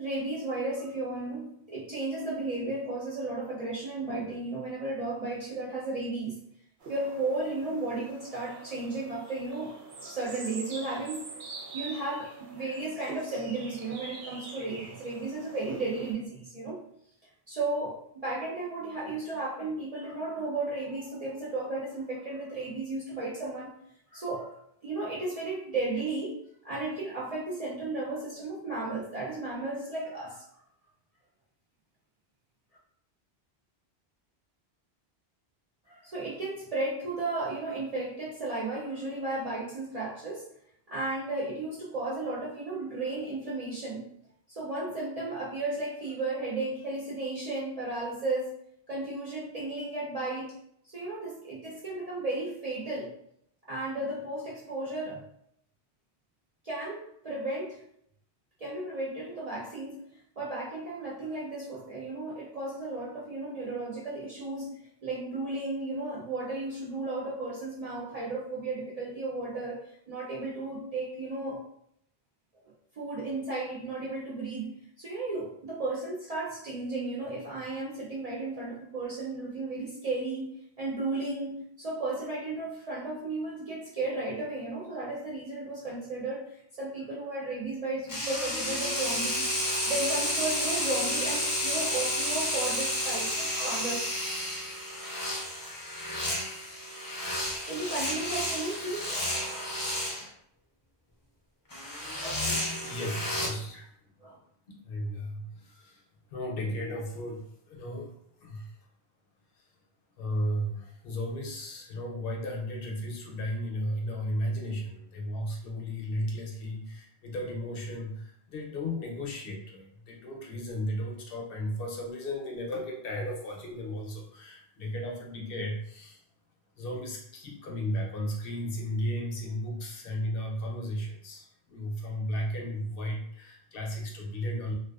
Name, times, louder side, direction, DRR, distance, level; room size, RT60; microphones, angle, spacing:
voice 1, 0.0-6.4 6.9-11.3 11.7-16.8 17.5-23.7 24.1-26.4 26.6-30.5 35.9-40.5 40.9-44.1 44.5-48.5 48.9-50.6 50.8-53.1 53.7-55.2 56.6-57.8 58.6-60.0 60.4-64.7 65.0-71.6 72.6-74.7 75.0-94.1 97.6-100.2 102.2-102.5 103.7-103.8 104.2-104.4, right 2 dB, 55° right, -7 dB, 0.4 m, -34 dB
sound 1, 6.8-16.1, right 3 dB, 80° right, 1.0 m, -45 dB
sound 2, 88.1-100.2 101.7-103.5, left 1 dB, 30° left, 0.4 m, -31 dB
voice 2, 102.8-103.9 104.7-106.0 106.3-108.1 108.4-108.8 109.6-109.7 110.2-126.2 126.8-134.7, equal, 65° left, 0 dB, 0.7 m, -35 dB
2.3 x 2.3 x 2.3 m, 0.72 s
omnidirectional pair, 1.1 m